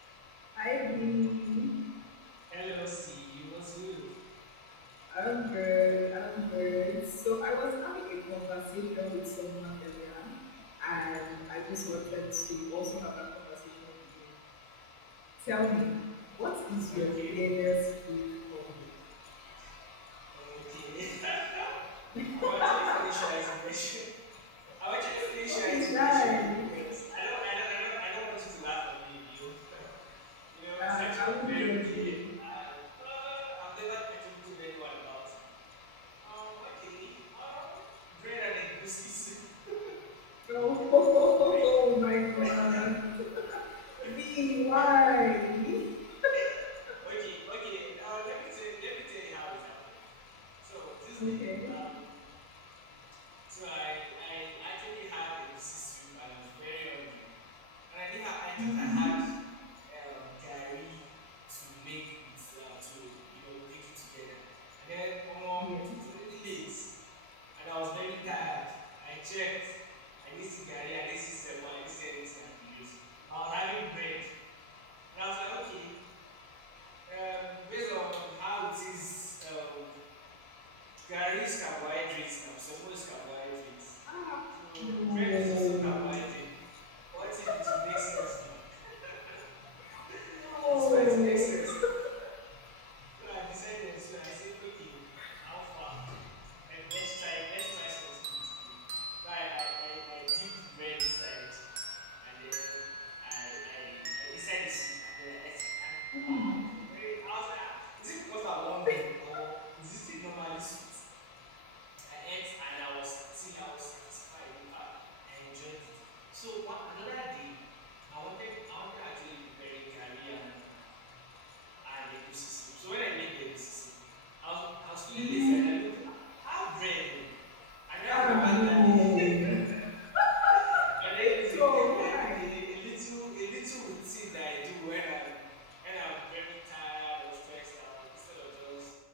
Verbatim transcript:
Hi B. L L C, what's good? I'm good. I'm good. So I was having a conversation with someone earlier, and I just wanted to also have that conversation with you. Tell me, what is your Okay, weirdest food hobby? okay. I'm actually feeling shy as a question. I'm actually feeling shy Okay, to question you shy. because I don't, I don't, I don't, I don't want you to laugh at me. You, you know, it's Uh, I actually won't very judge weird, you. and uh, I've never actually told anyone about it. Um, okay. Um, bread and egusi soup. Oh, oh my god. B, why? Okay, okay. Uh, let me tell, let me tell you how it happened. So this day, Okay. um, so I, I actually had a goosey soup and I was very hungry. And I didn't have, I thought I had um, gari to make with, uh, to, you know, take it together. And then, um, it Yeah. was already late and I was very tired. I checked, I didn't see gari, I didn't see semo, I didn't see anything I could use. I was having bread. And I was like, okay, um, based on how it is, um, gari is carbohydrates now, semo is carbohydrates. Ah, So bread is also no. carbohydrate. What if it will make sense now? It's fine to make No. sense. So I decided, so I said, okay, how far? Let, let's try, let's try something today. So I, I, I, I dipped the bread inside and then I, I, I inside the soup and then I let it. And oh, it was very, I was like, "Ah, is it because I'm hungry or is it still normally sweet?" I ate and I was still I was satisfied. In fact, I enjoyed it. So one another day, I wanted I wanted to actually prepare gari and uh, and egusi soup. So when I made the egusi soup, I was I was feeling lazy and I looked ah, I have bread though. And then I Ah, remembered that no. and then there's a, So a, a, why? a little a little routine that I do when I'm when I'm very tired or stressed out instead of just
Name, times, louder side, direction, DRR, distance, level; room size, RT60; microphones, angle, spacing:
voice 1, 0.6-1.7 5.1-9.7 10.8-11.2 11.5-12.2 12.5-13.1 15.5-15.9 16.4-17.8 18.1-18.6 22.2-23.5 25.5-26.7 30.8-32.2 40.5-42.9 43.2-43.6 44.2-45.8 46.2-46.5 51.2-51.7 58.6-59.1 65.6-65.8 84.1-84.4 84.8-86.2 87.5-88.3 90.5-92.1 106.2-106.6 108.9-109.0 109.3-109.4 125.2-125.7 128.1-129.6 130.1-130.9 131.2-132.5, left 4 dB, 90° left, 3 dB, 1.1 m, -29 dB
voice 2, 2.5-4.1 16.9-17.4 19.6-19.7 20.3-21.8 22.3-24.1 24.8-29.9 30.5-35.2 36.2-37.8 38.1-40.0 41.5-41.6 42.4-42.8 43.9-44.3 44.7-44.8 46.3-46.5 47.0-50.0 50.6-52.1 53.5-57.2 57.9-59.1 59.9-61.0 61.5-64.4 64.8-66.9 67.6-69.7 70.2-72.9 73.3-74.3 75.1-75.9 77.1-79.9 81.1-83.9 84.6-86.4 87.1-89.4 90.0-91.7 93.2-95.0 95.4-96.2 96.7-98.7 99.2-101.6 102.2-102.8 103.2-111.0 112.1-114.9 115.2-115.9 116.3-117.6 118.1-120.9 121.8-123.9 124.4-126.1 126.4-127.3 127.9-129.8 131.0-135.4 135.8-138.9, right 1 dB, 55° right, -9 dB, 1.7 m, -40 dB
sound 1, 96.9-107.2, right 4 dB, 90° right, 1.0 m, -41 dB
5.7 x 2.7 x 2.4 m, 1.3 s
omnidirectional pair, 1.5 m